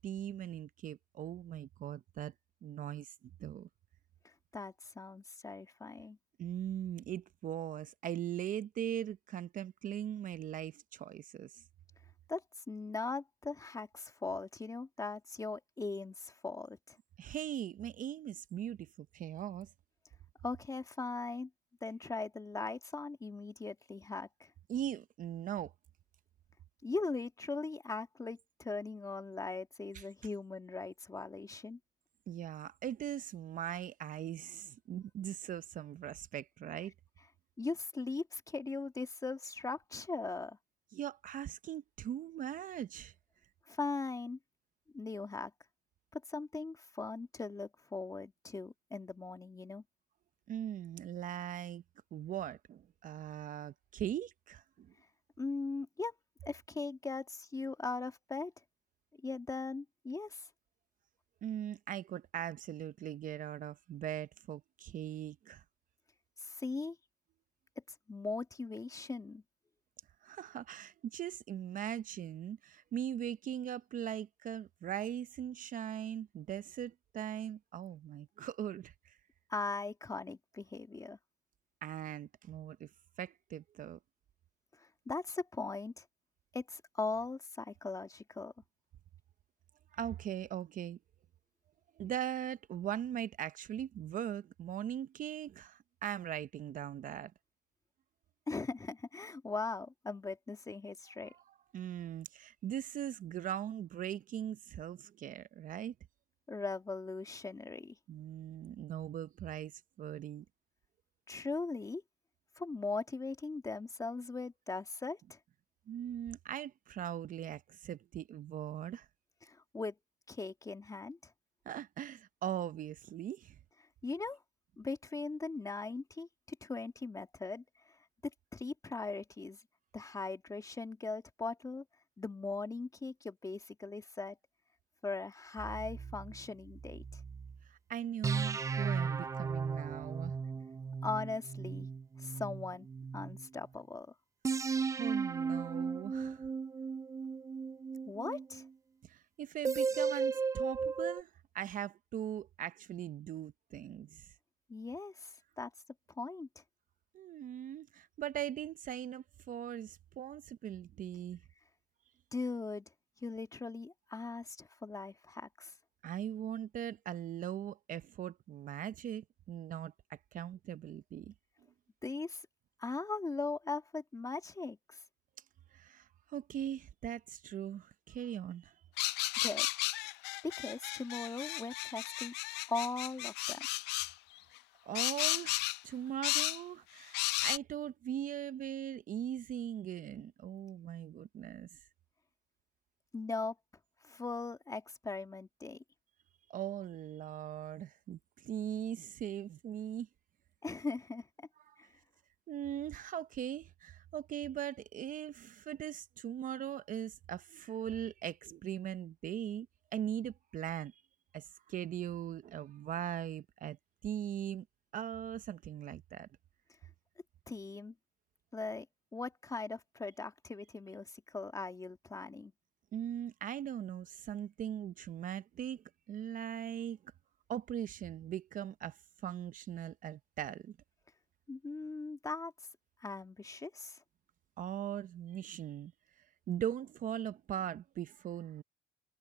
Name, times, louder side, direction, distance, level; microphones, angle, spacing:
voice 1, 0.0-2.3 2.6-3.1 3.4-3.7 6.4-11.6 17.2-19.7 24.7-25.7 29.9-30.0 32.3-36.9 40.9-43.1 50.5-51.8 52.1-54.9 61.4-65.6 70.2-79.2 81.8-82.9 83.2-84.0 89.9-91.0 92.0-97.3 101.2-101.4 101.7-105.9 108.1-110.4 115.9-119.1 121.7-123.6 137.6-140.3 144.9-146.4 149.0-151.3 151.5-154.3 157.1-161.4 166.0-171.3 175.7-178.7 184.8-191.8 196.5-200.1 201.7-201.8 202.5-209.7 209.9-211.0 211.3-213.8 214.0-214.7 214.9-216.3 222.9-227.0 227.5-229.0 229.2-230.8 234.6-235.9 236.5-238.6, right 10 dB, 50° right, 0.7 m, -40 dB
voice 2, 4.2-6.2 12.3-17.0 20.4-21.5 21.8-24.5 26.8-31.8 37.6-40.6 43.7-44.4 44.9-45.5 46.1-49.8 55.4-56.1 56.4-58.5 59.2-60.5 66.4-67.0 68.1-69.4 79.5-81.2 84.8-86.0 86.5-88.5 98.5-101.3 106.5-108.0 111.3-112.0 112.6-115.4 119.4-119.9 120.3-121.3 124.0-124.4 124.8-128.0 128.5-129.6 129.9-131.8 132.2-134.4 135.0-137.2 141.0-141.9 142.2-142.9 143.1-144.1 148.1-148.6 154.7-155.7 156.2-156.6 162.3-162.8 163.2-165.7 172.0-172.4 172.8-175.0 179.4-179.7 180.4-182.3 182.7-183.7 193.1-193.5 194.0-195.8 200.6-201.3 201.8-201.9 217.5-217.9 218.5-218.9 219.1-222.5 231.5-232.5 233.0-234.0, left 3 dB, 20° left, 1.8 m, -40 dB
sound 1, 135.6-137.6 138.2-143.4 144.5-148.7 149.7-151.2, right 5 dB, 20° right, 0.3 m, -36 dB
sound 2, 179.0-184.1 185.0-185.8 186.2-186.6 187.1-187.6, left 20 dB, 90° left, 0.4 m, -34 dB
cardioid pair, 110°, 17 cm